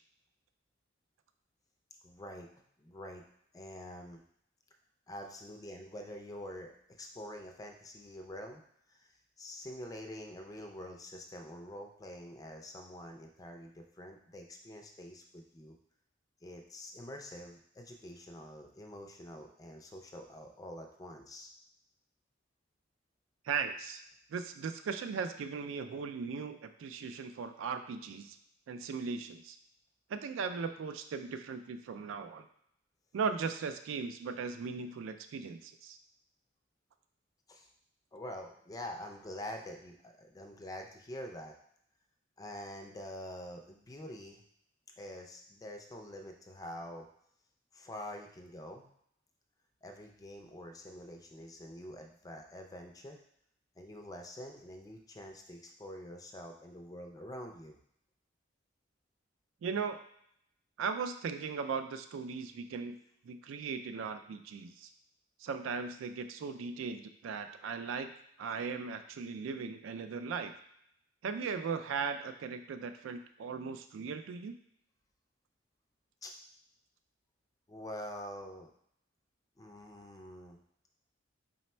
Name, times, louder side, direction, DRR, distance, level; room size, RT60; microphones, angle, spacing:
voice 1, 2.0-2.5 2.8-3.2 3.5-4.2 5.1-8.6 8.9-9.1 9.4-15.8 16.4-21.5 37.5-37.7 38.1-41.5 42.4-44.4 45.0-47.1 47.7-48.9 49.8-53.2 53.8-57.8 76.2-76.3 77.7-78.7 79.6-80.6, left 1 dB, 20° left, 3 dB, 0.4 m, -46 dB
voice 2, 23.5-24.0 24.3-28.4 28.7-29.6 30.1-32.5 33.1-36.0 59.6-60.0 60.8-63.0 63.2-64.9 65.4-68.1 68.4-70.5 71.2-74.6, right 5 dB, 75° right, 9 dB, 0.3 m, -38 dB
4.0 x 2.1 x 4.2 m, 0.72 s
head